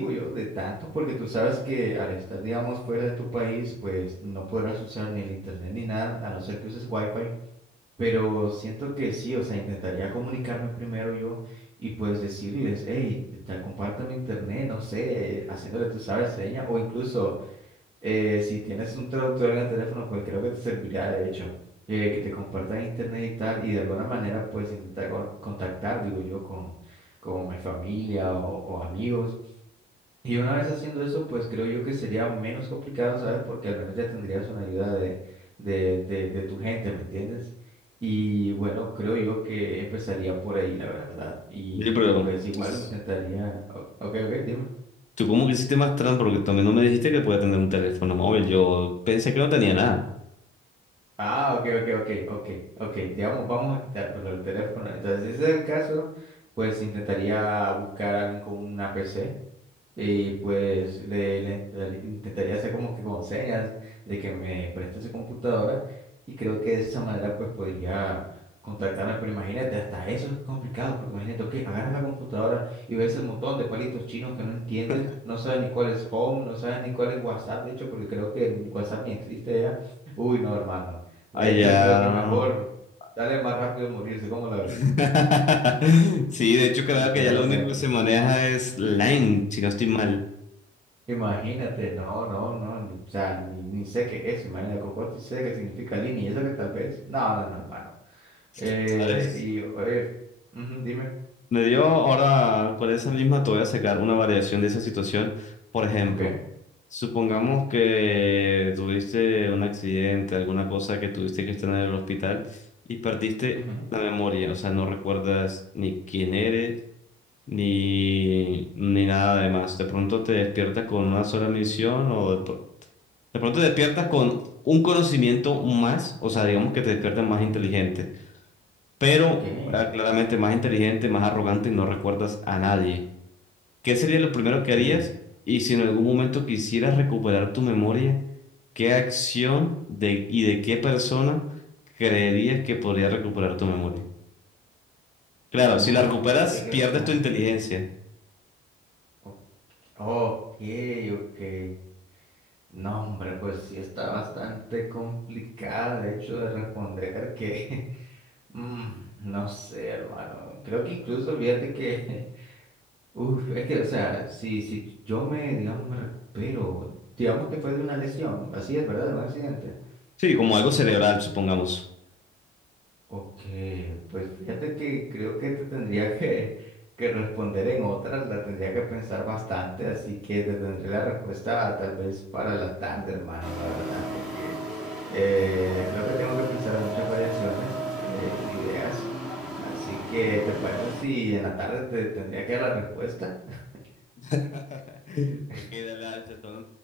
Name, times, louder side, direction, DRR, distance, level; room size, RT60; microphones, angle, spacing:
voice 1, 0.0-7.3 8.0-13.2 13.5-17.6 18.0-21.5 21.9-29.3 30.2-32.7 32.9-37.4 38.0-44.6 51.2-59.3 60.0-66.0 66.4-68.2 68.6-81.0 81.3-82.7 83.2-84.8 86.9-87.6 91.1-97.8 98.1-100.0 100.5-101.1 106.1-106.3 113.5-113.8 127.3-127.6 129.4-129.8 134.7-135.0 145.7-146.1 146.3-147.2 149.9-150.3 150.6-151.7 152.7-158.2 158.5-162.6 163.1-164.8 165.1-166.1 166.3-169.7 173.1-184.8 185.1-187.8 188.0-189.1 189.6-193.6 195.5-195.6, right 1 dB, 25° right, -6 dB, 1.3 m, -29 dB
voice 2, 41.7-42.3 42.6-42.8 45.2-50.0 74.9-75.0 81.3-82.4 84.7-90.2 99.0-99.3 101.5-106.3 106.9-112.4 113.0-113.6 113.9-116.7 117.5-122.6 123.3-124.3 124.6-128.0 129.0-129.4 129.7-133.0 133.8-135.1 135.5-138.2 138.8-141.4 142.0-144.0 145.5-147.9 170.2-171.8 194.2-194.8 195.1-196.6, left 5 dB, 40° left, 5 dB, 0.6 m, -23 dB
sound 1, 183.4-191.0, right 2 dB, 5° right, 1.4 m, -33 dB
3.8 x 3.7 x 3.7 m, 0.78 s
cardioid pair, 90°, 20 cm